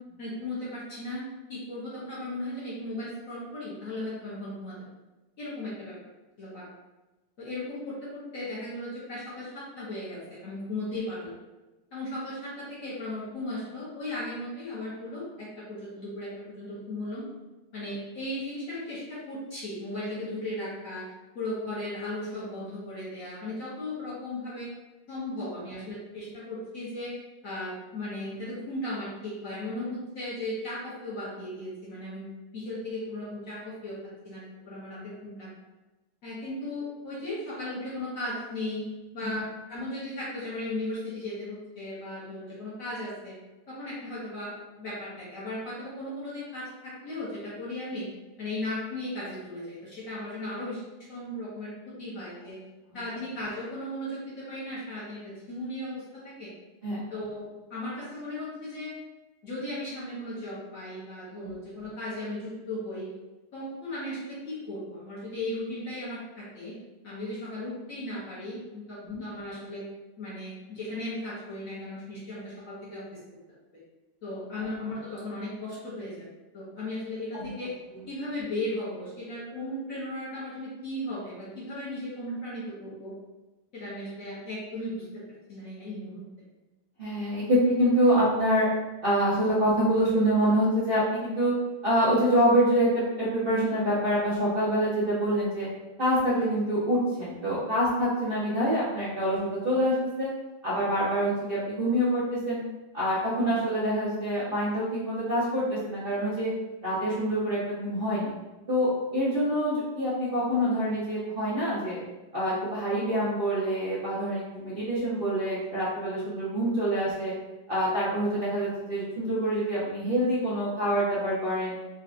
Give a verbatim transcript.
আ ঘুমোতে পারছি না। কি করব? তখন আমার মনে হয় যেন একটু মোবাইল স্ক্রল করি, তাহলে হয়তোবা আমি এখন ঘুমাতে পারব। এরকম একটা ব্যাপার ছিল বারবার। তো এরকম করতে, করতে দেখা গেল যে প্রায় সকাল সাত টা হয়ে গেছে। আমি ঘুমোতেই পারলাম না। এবং সকাল সাত টা থেকে এরপর আমার ঘুম আসলো। ওই আগের মতোই আবার হলো একটা পর্যন্ত, দুপুর একটা পর্যন্ত ঘুম হলো। মানে এই জিনিসটা আমি চেষ্টা করছি মোবাইলটাকে দূরে রাখা, পুরো ঘরের আলো সব বন্ধ করে দেয়া। মানে যত রকমভাবে সম্ভব আমি আসলে চেষ্টা করছি যে আ মানে যাতে ঘুমটা আমার ঠিক হয়। এমনও হচ্ছে যে চা কফিও বাদ দিয়ে দিয়েছি। মানে আমি বিকেল থেকে কোন রকম চা কফিও খাচ্ছি না। যাতে করে আমার রাতে ঘুমটা হয়। হ্যাঁ, কিন্তু ওই যে সকালে উঠে কোন কাজ নেই বা এমন যদি থাকতো যে আমার ইউনিভার্সিটি যেতে হচ্ছে বা ধরুন যে কোন কাজ আছে, তখন একটা হয়তোবা ব্যাপার থাকে। আবার হয়তোবা কোন, কোন দিন কাজ থাকলেও যেটা করি আমি মানে এই নাক নিয়ে কাজে চলে যাই। তো সেটা আমার জন্য আরো বেশি ভীষণ রকমের ক্ষতি হয় যে সারাদিনই কাজেও কোন মনোযোগ দিতে পারি না। সারাদিন একটা ঝিমুনির অবস্থা থাকে। হ্যাঁ। তো আমার কাছে মনে হচ্ছে যে যদি আমি সামনে কোন জব পাই বা ধরুন যে কোন কাজে আমি যুক্ত হই, তখন আমি আসলে কি করব? আমার যদি এই রুটিনটাই আমার থাকে, আমি যদি সকালে উঠতেই না পারি, তখন হুম। তো আমার আসলে মানে যেখানেই আমি কাজ করি না কেন নিশ্চয়ই আমাকে সকাল থেকে অফিস করতে হবে। তো আমা আমার তো তখন অনেক কষ্ট হয়ে যাবে। তো আমি আসলে এটা থেকে অবশ্যই। কিভাবে বের হব? সেটার অনুপ্রেরণাটা আমার আসলে কি হবে? বা কিভাবে নিজেকে অনুপ্রাণিত করব? সেটা আমি আসলে একদমই বুঝতে পারছি না এই এই মুহূর্তে। হ্যাঁ, এক্ষেত্রে কিন্তু আপনার আ আসলে কথাগুলো শুনে মনে হচ্ছে যে আপনি কিন্তু আ ওই যে জবের যে একটা প্রে প্রিপারেশন এর ব্যাপার বা সকালবেলা যেটা বললেন যে কাজ থাকলে কিন্তু উঠছেন। তো কাজ থাকছে না বিধায় আপনার একটা অলসতা চলে আসতেছে। আবার বারবার হচ্ছে গিয়ে আপনি ঘুমিয়েও পড়তেছেন। আর তখন আসলে দেখা যাচ্ছে যে মাইন্ডটাও ঠিকমতো কাজ করতেছে না। কারণ ওই যে রাতে সুন্দর করে একটা ঘুম হয়নি। তো এর জন্য য কি আপনি কখনো ধরেন এই যে হয় না যে আ একটু ভারী ব্যায়াম করলে বা ধরেন একটু মেডিটেশন করলে রাতের বেলা সুন্দর ঘুম চলে আসে। আ তারপর হচ্ছে দেখা যাচ্ছে যে সুন্দর করে যদি আপনি হেলথি কোনো খাবার-দাবার করেন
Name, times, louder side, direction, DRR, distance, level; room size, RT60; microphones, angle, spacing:
voice 1, 0.2-4.8 5.4-6.0 6.4-6.7 7.4-11.3 11.9-17.3 17.7-21.1 21.3-24.7 25.1-27.1 27.4-32.3 32.5-34.0 34.2-35.5 36.2-38.9 39.1-43.4 43.7-48.1 48.4-50.8 51.1-52.6 52.9-56.5 57.1-57.4 57.7-58.9 59.4-63.1 63.5-66.7 67.0-69.8 70.2-73.0 73.7-73.8 74.2-76.3 76.5-77.7 78.1-83.1 83.7-85.2 85.5-86.2 98.5-98.6, left 1 dB, 55° left, -8 dB, 1.0 m, -36 dB
voice 2, 87.0-88.7 89.0-91.5 91.8-95.7 96.0-100.3 100.6-102.6 102.9-106.5 106.8-108.3 108.7-112.0 112.3-117.3 117.7-121.7, equal, 80° right, -10 dB, 0.5 m, -26 dB
4.1 x 2.3 x 2.5 m, 1.1 s
omnidirectional pair, 2.4 m